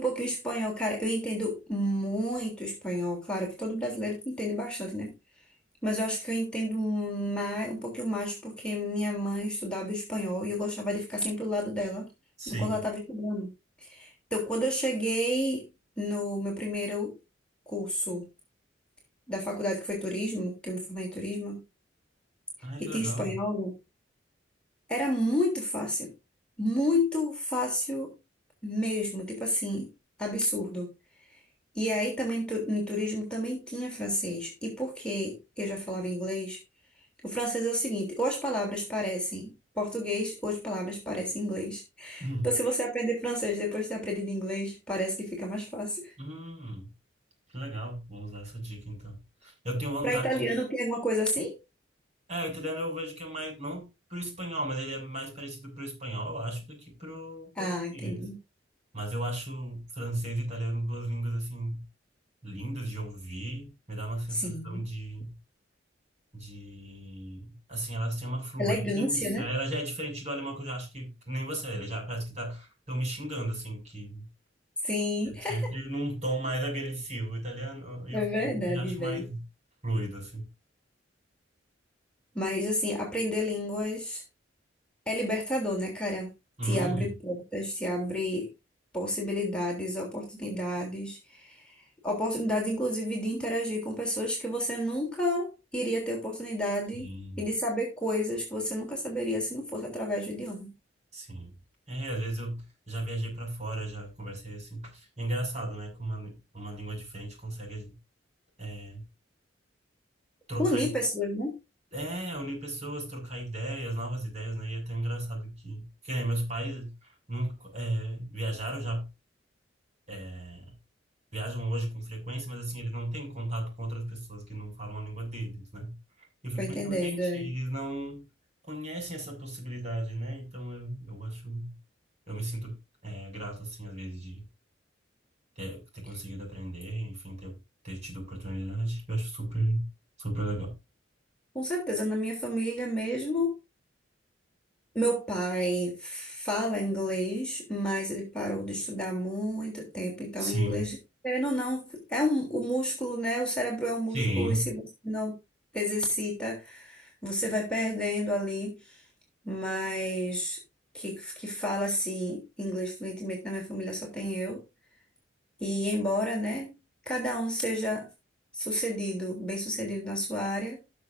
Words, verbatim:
um pouquinho espanhol, cara, eu entendo muito espanhol, claro que todo brasileiro entende bastante, né? Mas eu acho que eu entendo mais, um pouquinho mais porque minha mãe estudava espanhol e eu gostava de ficar sempre ao lado dela enquanto ela Sim. estava estudando. Então, quando eu cheguei no meu primeiro curso da faculdade, que foi turismo, que eu me formei em turismo, Ai, que que tinha legal. espanhol, era muito fácil. Muito fácil mesmo, tipo assim, absurdo. E aí também tu- no turismo também tinha francês. E porque eu já falava inglês, o francês é o seguinte, ou as palavras parecem português, ou as palavras parecem inglês. Então, se Uhum. você aprender francês depois de ter aprendido inglês, parece que fica mais fácil. Hum, que legal. Vou usar essa dica então. Eu tenho Para vontade italiano de. tem alguma coisa assim? É, o italiano eu vejo que é mais. Não pro espanhol, mas ele é mais parecido pro espanhol, eu acho, do que pro Ah, português. entendi. Mas eu acho francês e italiano duas línguas assim lindas de ouvir. Me dá uma sensação Sim. de, de assim, elas têm uma Elegância, fluência. né? Ela já é diferente do alemão que eu já acho que, que nem você. Ele já parece que tá tão me xingando assim, que Sim, é sempre num tom mais agressivo. O italiano eu é verdade, acho mais velho. fluido assim. Mas, assim, aprender línguas é libertador, né, cara? Te abre Hum, portas, te abre possibilidades, oportunidades. Oportunidade, inclusive, de interagir com pessoas que você nunca iria ter oportunidade e de sim. saber coisas que você nunca saberia se não fosse através do idioma. Sim. É, às vezes eu já viajei pra fora, já conversei assim. É engraçado, né? Como uma, uma língua diferente consegue é, trocar. Unir pessoas, né? É, unir pessoas, trocar ideias, novas ideias, né? E é tão engraçado que. Que nem meus pais nunca, é, viajaram já. é, Viajam hoje com frequência, mas assim, eles não têm contato com outras pessoas que não falam a língua deles, né? E eu Tô fico pensando, entendendo, gente, é. eles não conhecem essa possibilidade, né? Então eu, eu acho. Eu me sinto é, grato, assim, às vezes, de ter, ter conseguido aprender, enfim, ter, ter tido a oportunidade. Eu acho super, super legal. Com certeza, na minha família mesmo, meu pai fala inglês, mas ele parou de estudar há muito tempo, então Sim, inglês, querendo ou não, é um, o músculo, né? O cérebro é um músculo, e se sim, você não exercita, você vai perdendo ali, mas que, que fala assim inglês fluentemente na minha família só tem eu. E embora, né, cada um seja sucedido, bem sucedido na sua área,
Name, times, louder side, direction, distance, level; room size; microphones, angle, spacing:
voice 1, 0.0-5.1 5.8-12.1 12.5-13.5 13.8-15.7 16.0-17.1 17.7-18.2 19.3-21.6 22.8-23.8 24.9-26.1 26.6-28.2 28.6-29.9 30.2-30.9 31.7-36.6 37.2-46.1 50.0-51.6 57.6-58.4 64.3-64.8 68.6-69.4 74.8-75.6 78.1-79.2 82.3-84.2 85.1-86.3 86.6-88.5 88.9-91.7 92.0-97.1 97.4-100.7 110.6-111.5 126.6-127.5 141.5-143.5 144.9-151.0 151.2-155.3 155.7-159.0 159.4-160.6 160.9-164.6 165.6-166.8 167.0-168.1 168.5-170.8, equal, 5° left, 3.2 m, -31 dB
voice 2, 12.4-12.8 22.6-23.4 42.2-42.5 46.2-46.9 47.5-49.2 49.4-50.4 52.3-58.3 58.9-61.8 62.4-65.3 66.3-74.2 75.5-79.4 79.8-80.5 86.6-87.1 97.0-97.4 101.1-101.5 101.9-107.9 108.6-109.0 110.5-110.9 111.9-119.1 120.1-120.7 121.3-126.0 126.4-128.3 128.7-131.8 132.3-132.8 133.0-134.4 135.6-137.6 137.8-139.9 140.2-140.7 150.4-150.9 154.1-154.7, right 1 dB, 35° right, 6.5 m, -35 dB
18.5 x 6.6 x 2.7 m
head